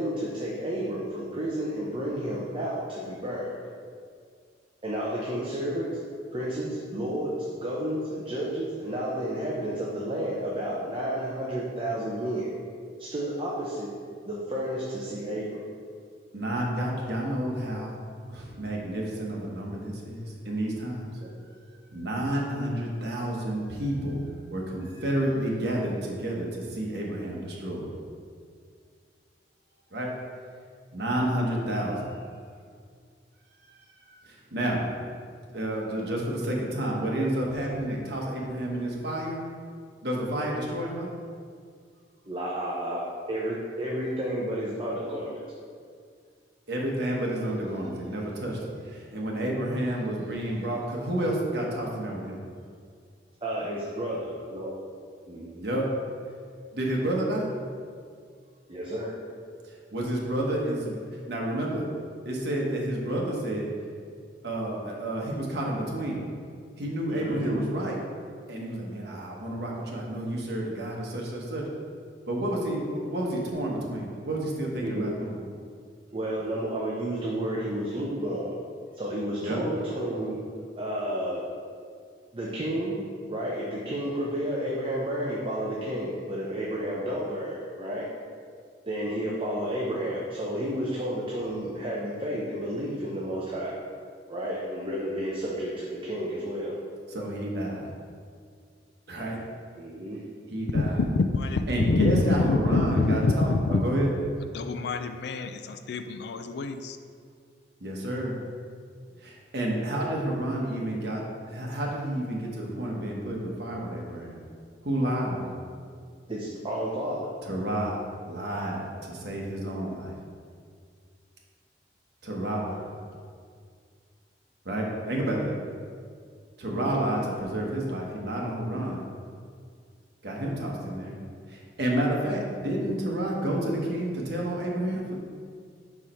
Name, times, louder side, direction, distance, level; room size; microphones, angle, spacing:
voice 1, 0.0-3.6 4.8-6.0 6.3-12.5 13.0-13.9 14.3-15.6 21.2-21.3 42.3-45.4 53.4-54.7 55.3-55.7 58.7-59.1 67.1-67.6 74.8-75.1 76.1-78.6 78.9-80.4 80.8-81.4 82.3-83.0 83.3-88.1 88.9-93.7 94.3-96.8 99.8-100.2 116.3-117.3, right 1 dB, 30° right, 0.7 m, -31 dB
voice 2, 16.3-18.0 18.3-21.1 21.9-27.9 29.9-30.1 30.9-32.1 33.7-33.8 34.1-34.8 35.5-39.4 40.0-41.1 46.7-52.4 55.6-55.8 56.7-57.5 59.7-61.9 62.2-63.7 64.4-66.3 66.8-68.0 68.5-71.6 72.3-75.4 79.4-79.6 97.1-97.9 99.1-99.4 100.5-101.0 101.7-104.1 107.8-108.3 109.2-111.2 111.5-114.4 114.8-115.5 117.4-120.1 122.2-122.9 124.6-125.6 126.6-129.0 130.2-131.2 131.5-135.2, right 1 dB, 65° right, 1.1 m, -30 dB
voice 3, 101.1-101.6 101.9-103.8 104.5-107.0, left 3 dB, 65° left, 0.4 m, -26 dB
5.4 x 4.7 x 4.4 m
head